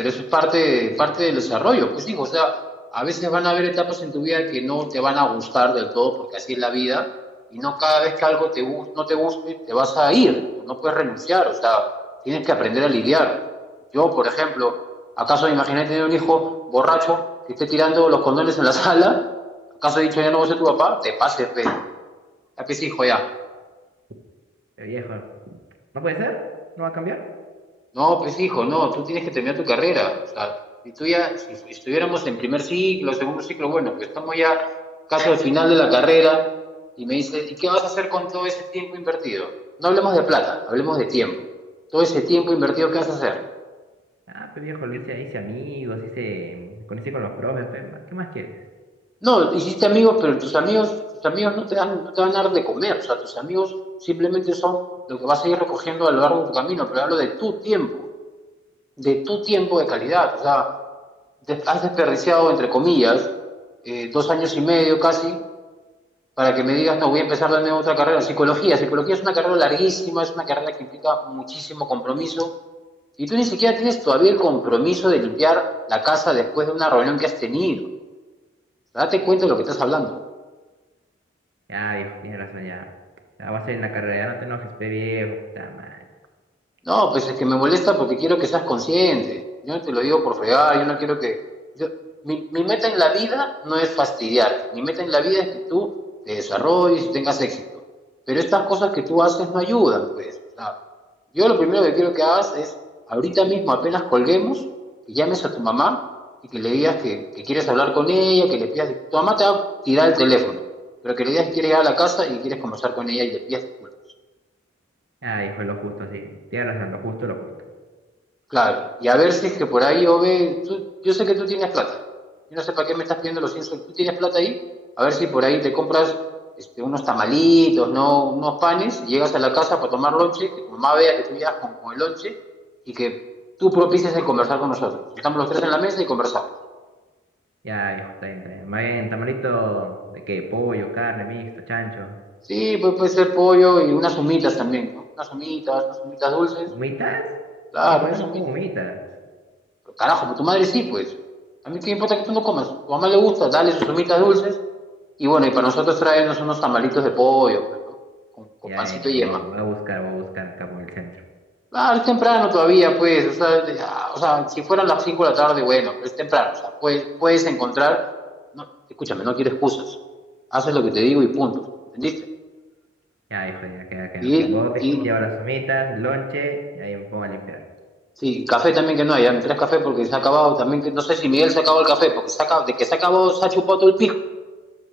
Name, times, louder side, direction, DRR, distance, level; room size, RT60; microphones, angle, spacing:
voice 1, 0.0-2.6 2.9-7.1 7.5-11.9 12.3-13.4 13.9-14.7 15.2-17.3 17.6-19.3 19.8-21.8 22.6-23.3 28.0-30.6 31.0-34.8 35.1-36.5 37.0-39.5 39.8-41.4 41.9-43.5 49.2-53.8 54.0-54.8 55.1-58.0 59.0-60.8 61.5-63.3 63.9-65.5 66.4-70.7 71.0-72.5 73.2-77.9 78.9-80.2 86.9-91.4 91.8-91.9 92.2-95.9 96.3-97.6 98.3-100.3 100.6-100.7 101.3-102.7 103.1-104.7 105.1-106.0 106.5-110.6 111.0-113.6 118.5-122.0 122.5-124.6 125.0-126.2 126.8-132.3 132.9-133.2 133.6-136.5 142.5-144.9 145.2-146.7 147.7-148.3 150.0-151.1 151.6-154.6 155.2-157.7 158.8-159.4 161.7-168.1 168.6-168.7 169.0-170.0 170.5-171.7 171.9-172.2 174.2-175.1 178.2-184.2, equal, ahead, 7 dB, 0.4 m, -19 dB
voice 2, 24.8-25.2 25.9-26.4 26.8-27.2 44.3-48.5 81.7-82.9 83.4-86.0 115.2-117.5 137.6-142.1 146.7-147.2 147.9-149.0 158.6-161.1 173.3-177.6, right 2 dB, 60° right, 5 dB, 1.1 m, -27 dB
18.5 x 6.8 x 3.2 m, 1.4 s
head